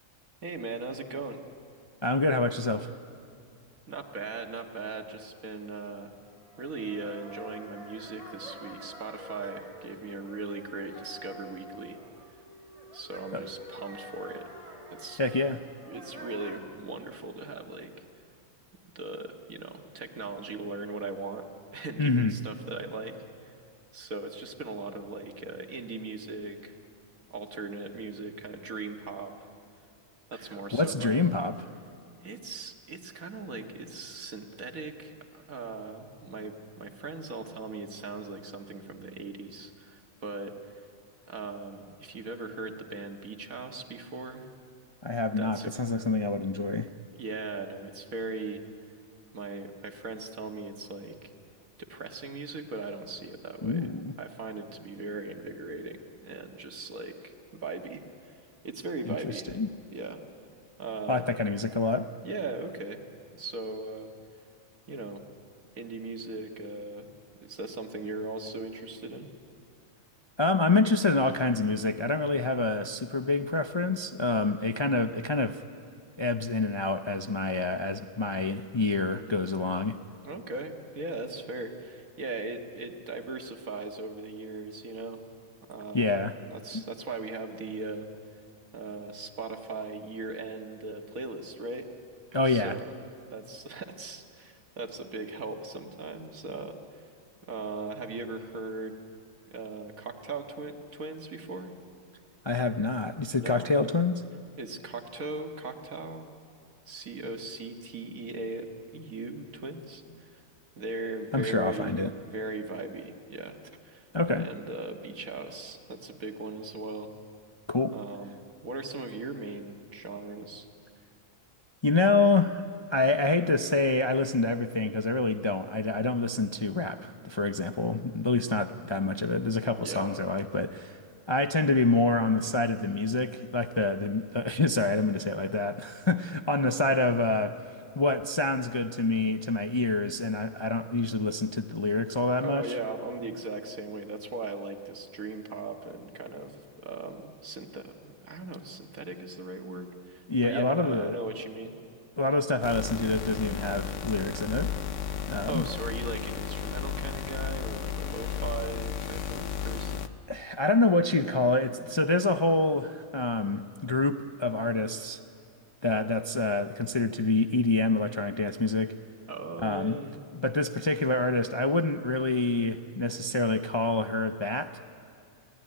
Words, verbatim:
Hey man, how's it going? I'm good. How about yourself? Not bad, not bad. Just been uh, really uh, enjoying my music this week. Spotify gave me a really great Discover Weekly, so I'm Uh, just pumped for it. It's Heck yeah. it's really wonderful to have like the you know technology to learn what I want and give me hmm stuff that I like. So it's just been a lot of like uh, indie music, alternate music, kind of dream pop. That's more so What's my Dream Pop? It's it's kind of like it's synthetic. Uh, my my friends all tell me it sounds like something from the eighties, but um, if you've ever heard the band Beach House before, I have not. that's a That sounds like something I would enjoy. yeah, no, it's very. My my friends tell me it's like depressing music, but I don't see it that way. Ooh. I find it to be very invigorating and just like vibey. It's very vibey. Interesting. Yeah. I Uh, like that kind of music a lot. Yeah, okay. So, uh, you know, indie music, uh, is that something you're also interested in? Um, I'm interested in all kinds of music. I don't really have a super big preference. Um, it kind of it kind of ebbs in and out as my uh, as my year goes along. Okay, yeah, that's fair. Yeah, it, it diversifies over the years, you know. Um, Yeah. that's that's why we have the uh, uh, Spotify year-end uh, playlist, right? Oh yeah. So that's that's that's a big help sometimes. Uh, uh, have you ever heard uh, Cocktail Twi- Twins before? I have not. You said No. Cocktail Twins? It's Cocteau, Cocteau, C O C T E A U Twins. They're I'm sure I'll very, find it. very vibey, yeah. Okay. And uh, Beach House, that's a big one as well. Cool. Um, what are some of your main genres? You know, I, I hate to say I listen to everything because I really don't. I, I don't listen to rap, for example, at least not that much of it. There's a couple Yeah. songs I like, but I tend to be more on the side of the music, like the, the sorry, I didn't mean to say it like that, on the side of uh, what sounds good to me, to my ears, and I, I don't usually listen to the lyrics all that Oh much. yeah, I'm the exact same way. That's why I like this dream pop and kind of um, synthetic. I don't know, if synthetic is the right word, but Yeah, a yeah, lot of I, I the know what you mean. a lot of the stuff I listen to that doesn't even have lyrics in it. Oh, Um, so are you like an instrumental kind of guy or like a lo-fi type of person? I don't know what you'd call it. It's, so there's a whole um, group of artists that that's uh, considered to be E D M, electronic dance music. Oh Um, yeah. but this particular artist, I wouldn't really necessarily call her that.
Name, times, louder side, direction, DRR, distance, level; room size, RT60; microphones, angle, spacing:
voice 1, 0.4-1.4 3.9-6.1 6.6-12.0 12.9-14.4 15.0-15.2 15.5-15.6 15.9-17.9 19.0-21.4 21.7-23.1 23.4-23.6 23.9-26.8 27.3-29.5 30.3-31.3 32.2-40.9 41.3-44.5 45.4-45.7 47.1-48.6 49.3-51.3 51.9-53.9 54.2-56.0 56.2-59.5 59.9-60.2 60.8-61.3 62.2-64.1 64.9-65.2 65.8-67.1 67.4-69.3 80.2-85.2 85.7-86.1 86.4-88.1 88.7-91.9 92.5-92.9 93.3-97.1 97.5-99.0 99.5-101.7 103.4-103.7 104.6-106.3 106.9-108.7 108.9-110.4 110.8-113.6 113.8-114.1 114.4-117.1 117.9-118.4 118.6-120.7 129.8-130.3 142.4-151.8 155.5-160.1 169.3-170.3, right 3 dB, 85° right, 5 dB, 2.1 m, -38 dB
voice 2, 2.0-2.9 13.3-13.4 15.2-15.6 22.0-22.3 30.7-31.6 45.0-46.9 53.6-54.1 59.3-59.7 61.1-62.1 70.4-75.6 76.2-80.0 85.9-86.3 86.7-86.8 92.3-92.8 102.4-104.2 111.3-112.1 114.1-114.5 117.7-117.9 121.8-122.6 122.9-131.0 131.3-137.5 138.0-142.7 150.3-151.2 152.2-154.7 155.3-155.7 160.3-165.2 165.8-168.9 169.6-170.0 170.3-174.8, left 3 dB, 40° left, 7 dB, 0.4 m, -27 dB
sound 1, 6.3-16.6, equal, 25° right, 2.6 m, -47 dB
sound 2, 152.6-160.1, left 8 dB, 65° left, 1.1 m, -34 dB
29.0 x 17.5 x 9.8 m, 2.4 s
omnidirectional pair, 1.4 m